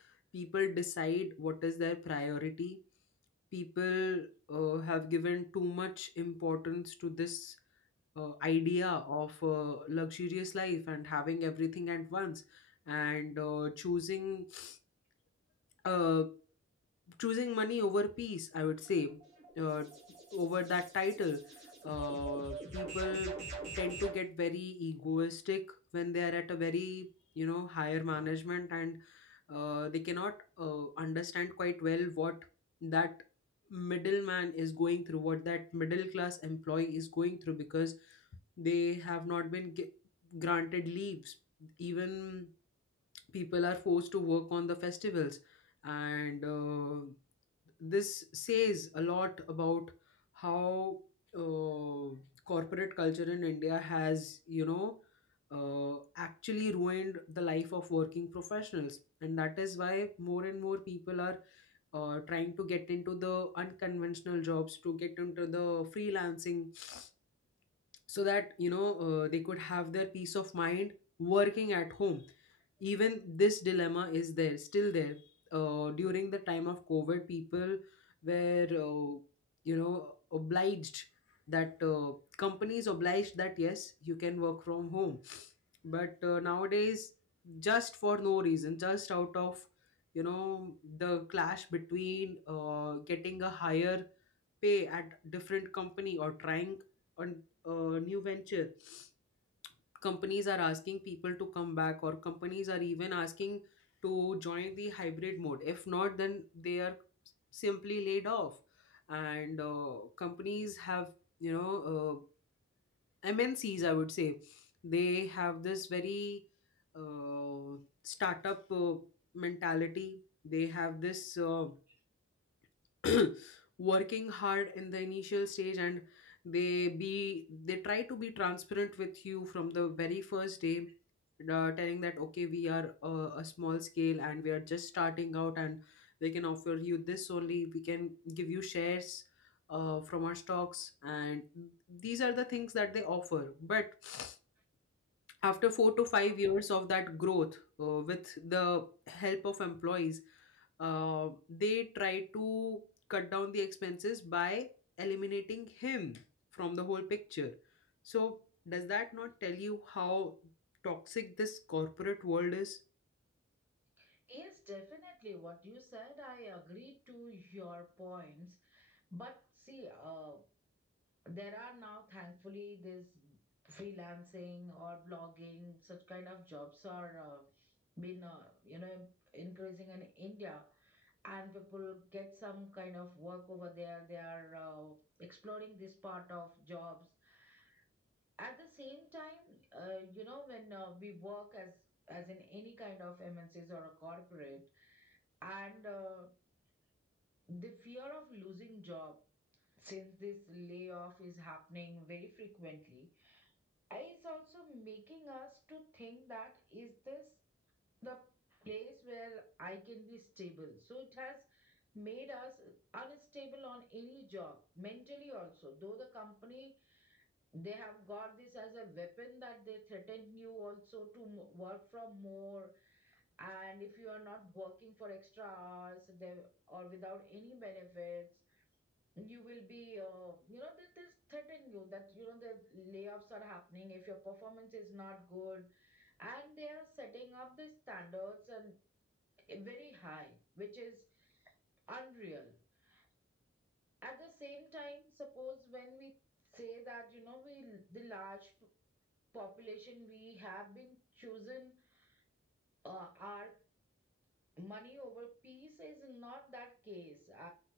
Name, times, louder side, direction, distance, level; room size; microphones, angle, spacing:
voice 1, 0.3-2.8 3.5-7.5 8.2-14.8 15.8-16.4 17.2-19.2 19.6-19.9 20.3-21.4 21.8-23.4 23.8-25.7 25.9-27.1 27.4-32.4 32.8-33.2 33.7-38.0 38.6-39.9 40.3-41.3 41.8-42.5 43.3-45.4 45.8-47.2 47.8-49.9 50.4-51.0 51.3-55.0 55.5-61.4 61.9-67.1 68.1-72.3 72.8-75.2 75.5-77.8 78.2-79.2 79.7-81.0 81.5-85.5 85.8-87.1 87.4-89.6 90.1-94.0 94.6-96.8 97.2-99.1 100.0-103.6 104.0-107.0 107.5-108.5 109.1-111.1 111.4-112.2 113.2-114.4 114.8-116.4 116.9-119.1 119.3-120.2 120.4-121.8 123.0-130.9 131.4-139.2 139.7-144.4 145.4-150.2 150.8-154.7 155.0-156.2 156.5-157.6 158.1-158.4 158.7-160.4 160.8-162.8, left 5 dB, 65° left, 0.3 m, -35 dB
sound 1, 18.8-24.2, right 3 dB, 60° right, 1.6 m, -45 dB
voice 2, 164.0-170.4 171.2-173.4 173.6-184.9 185.2-187.8 188.4-191.8 192.1-196.3 197.5-199.2 199.8-203.5 203.9-207.3 208.0-217.2 217.5-228.3 229.2-238.8 239.5-241.5 241.9-243.1 244.0-246.1 246.5-248.7 249.3-252.2 252.8-253.6 254.6-257.5, left 1 dB, 10° right, 0.7 m, -50 dB
4.1 x 2.1 x 2.6 m
head